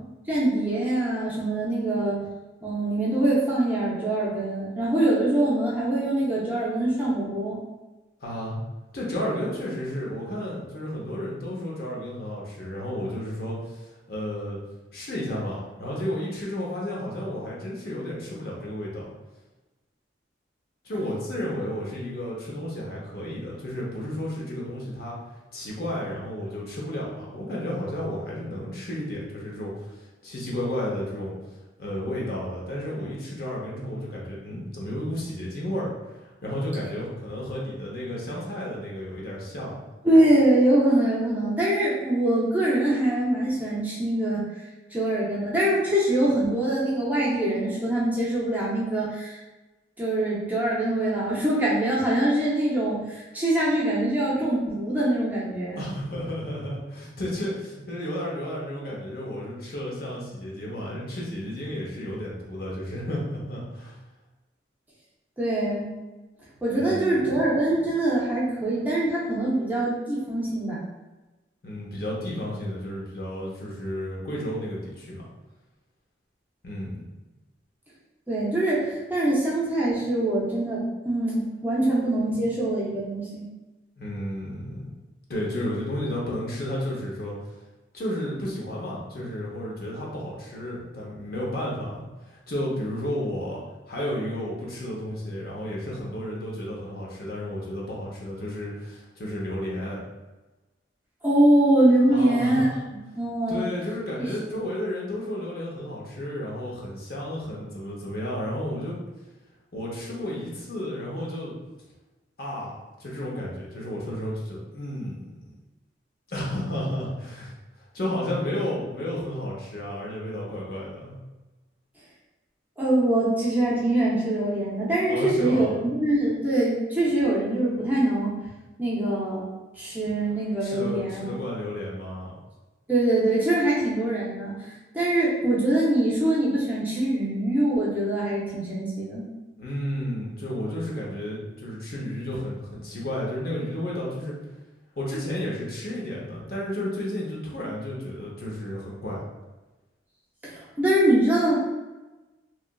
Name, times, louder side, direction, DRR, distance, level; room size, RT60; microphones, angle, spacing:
voice 1, 0.3-2.2 2.6-7.6 40.0-44.4 44.9-49.4 50.0-55.8 65.4-66.0 66.6-70.8 78.3-83.4 101.2-103.7 104.2-104.6 122.8-125.7 126.0-128.4 128.8-129.5 129.8-131.3 132.9-134.7 134.9-139.3 150.4-151.6, right 1 dB, 10° right, -7 dB, 0.5 m, -23 dB
voice 2, 8.2-8.6 8.9-14.6 14.9-19.1 20.8-25.1 25.5-31.3 31.8-39.8 55.8-64.0 66.5-67.3 71.6-75.2 76.6-77.0 84.0-84.8 85.3-87.3 87.9-93.6 93.9-100.0 102.1-102.8 103.5-108.9 109.7-111.5 112.4-115.5 116.3-117.5 117.8-121.2 125.1-125.8 130.6-132.3 139.6-144.3 145.0-149.2, left 1 dB, 50° left, -4 dB, 0.6 m, -32 dB
2.8 x 2.3 x 2.2 m, 1.1 s
head